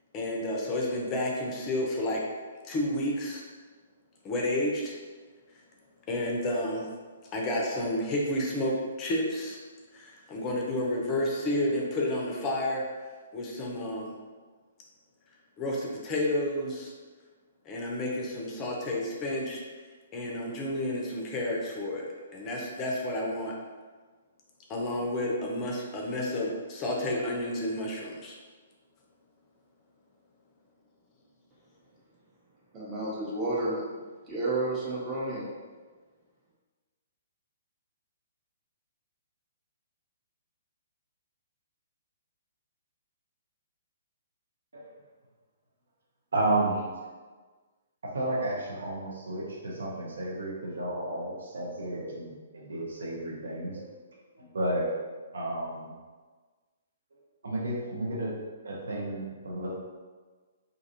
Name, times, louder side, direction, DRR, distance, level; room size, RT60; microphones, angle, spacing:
voice 1, 0.1-2.2 2.6-3.4 4.2-5.0 6.1-6.9 7.3-9.6 9.9-12.8 13.3-14.1 15.6-16.9 17.7-19.6 20.1-22.0 22.3-23.5 24.7-28.3, left 1 dB, 25° left, -2 dB, 0.5 m, -30 dB
voice 2, 32.7-33.8 34.3-35.4, right 2 dB, 20° right, -6 dB, 0.7 m, -31 dB
voice 3, 46.3-46.8 48.1-53.8 54.4-54.9 55.3-55.9 57.4-58.3 58.6-59.7, right 1 dB, 65° right, -4 dB, 0.6 m, -32 dB
2.5 x 2.3 x 2.7 m, 1.4 s
figure-of-eight pair, 125°, 0 cm